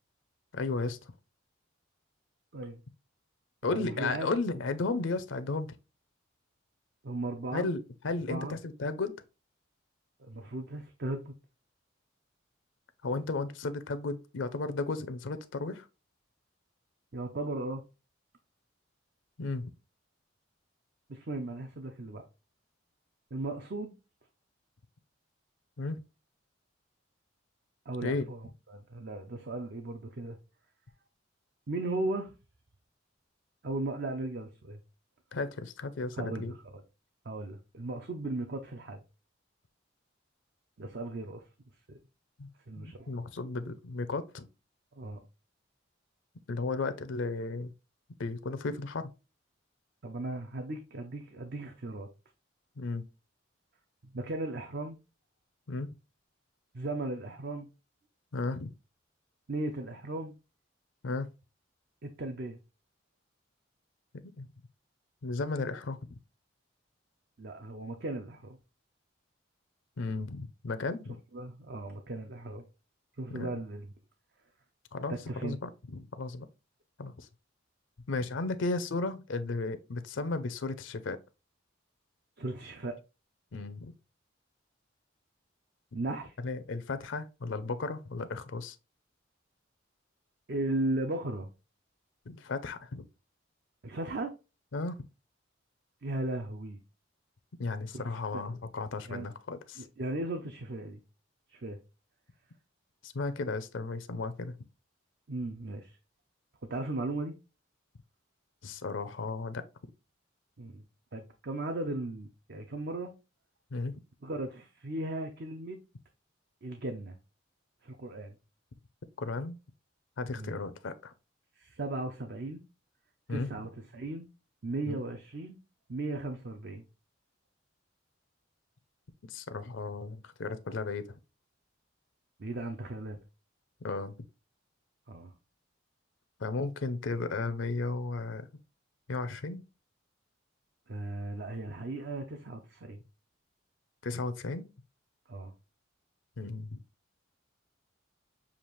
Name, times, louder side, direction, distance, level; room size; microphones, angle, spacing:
voice 1, 0.5-1.1 3.6-5.8 7.5-9.2 13.0-15.9 19.4-19.7 25.8-26.0 28.0-28.3 35.3-36.5 42.4-42.5 42.8-44.5 46.5-47.7 48.2-49.1 52.8-53.1 55.7-55.9 58.3-58.7 61.0-61.3 64.2-64.5 65.2-66.2 70.0-71.2 73.3-73.5 74.9-76.5 77.0-77.3 78.1-81.2 83.5-83.9 86.4-88.8 92.3-93.1 94.7-95.0 97.6-99.9 103.0-104.6 108.6-109.6 113.7-114.0 119.2-119.6 120.2-121.1 123.3-123.5 124.9-125.0 129.3-131.1 133.8-134.1 136.4-138.5 139.1-139.6 144.0-144.7 146.4-146.8, left 3 dB, 70° left, 0.5 m, -34 dB
voice 2, 3.6-4.3 7.0-7.7 8.3-8.6 10.2-11.3 17.1-17.8 21.1-22.2 23.3-23.9 27.9-28.4 28.7-30.4 31.7-32.3 33.6-34.8 36.1-36.8 37.3-39.0 40.8-41.5 41.9-42.0 42.7-43.1 45.0-45.2 50.0-52.1 54.1-55.0 56.7-57.7 59.5-60.3 62.0-62.6 67.4-68.6 71.3-72.6 73.2-73.9 75.1-75.6 82.4-82.9 85.9-86.4 90.5-91.5 93.8-94.3 96.0-96.8 97.9-98.0 98.3-98.5 99.1-99.3 99.8-101.0 101.5-101.8 105.3-106.0 106.6-107.3 110.6-110.8 111.1-113.1 114.2-115.8 116.6-117.2 117.8-118.3 120.4-120.6 121.6-122.6 123.3-124.3 124.6-125.6 125.9-126.8 132.4-133.2 135.1-135.3 140.9-143.0 145.3-145.5, right 2 dB, 55° right, 0.5 m, -36 dB
7.1 x 2.4 x 3.1 m
head